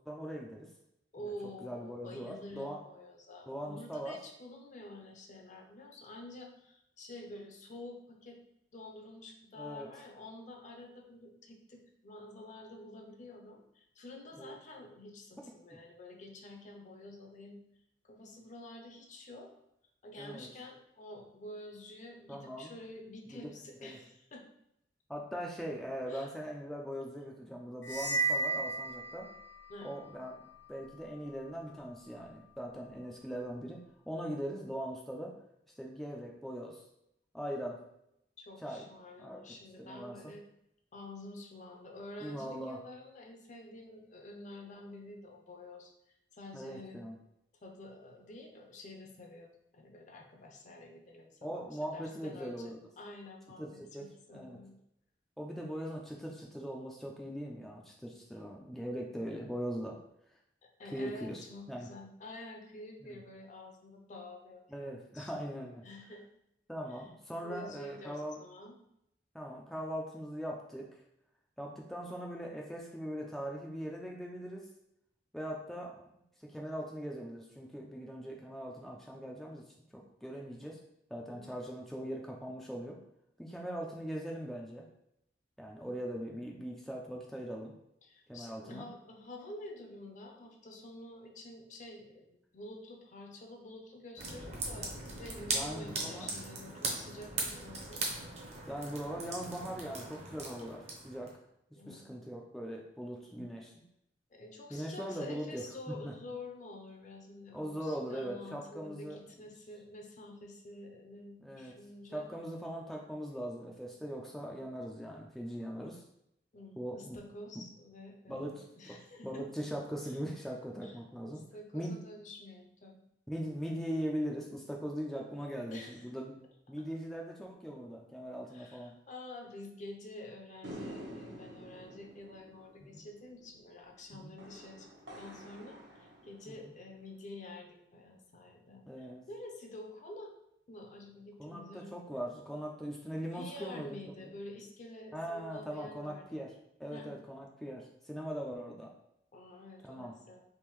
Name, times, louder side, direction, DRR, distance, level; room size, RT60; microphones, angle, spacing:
voice 1, 0.1-0.7 1.2-1.3 1.6-2.8 3.5-4.2 9.6-9.9 14.3-14.6 20.2-20.5 22.3-22.7 23.3-23.4 23.8-24.0 25.1-29.3 29.8-30.3 30.7-33.8 34.1-35.3 35.8-36.8 37.3-37.8 38.6-38.8 39.2-40.3 42.2-42.8 46.5-47.1 51.4-52.8 53.6-54.1 54.3-54.6 55.4-60.0 60.9-61.9 63.0-63.2 64.7-65.8 66.7-68.4 69.3-70.9 71.6-74.7 75.3-76.0 76.4-79.6 79.9-80.8 81.1-83.0 83.4-84.9 85.6-87.7 88.3-88.9 95.5-96.3 98.7-101.3 101.9-103.7 104.7-105.6 106.0-106.1 107.5-109.2 111.4-111.7 112.1-116.0 116.8-117.2 118.3-118.6 118.9-119.0 119.2-121.4 121.7-121.9 123.3-126.4 126.7-129.0 132.8-133.0 134.1-134.3 136.5-136.7 138.9-139.2 141.4-144.3 145.1-146.5 146.8-148.9 149.8-150.1, equal, ahead, -2 dB, 0.3 m, -40 dB
voice 2, 1.1-8.4 8.7-17.6 18.0-19.5 20.0-24.4 26.1-26.3 29.7-29.9 38.4-40.4 40.9-45.9 46.3-47.0 47.6-51.6 51.9-52.6 53.0-54.8 60.8-65.3 65.8-66.3 66.9-67.0 67.4-68.8 81.3-81.5 85.7-85.9 88.0-98.0 101.8-102.2 104.3-112.3 116.5-119.5 120.8-123.0 125.7-126.1 128.5-134.9 135.2-140.3 140.7-142.0 143.3-146.4 146.9-147.1 149.3-150.4, left 1 dB, 45° left, 2 dB, 0.6 m, -49 dB
sound 1, 27.8-29.7, right 3 dB, 85° left, 0.6 m, -33 dB
sound 2, 94.2-101.3, right 2 dB, 40° right, 0.7 m, -39 dB
sound 3, 130.6-137.1, equal, 75° right, 0.9 m, -50 dB
3.5 x 2.6 x 3.0 m, 0.78 s
head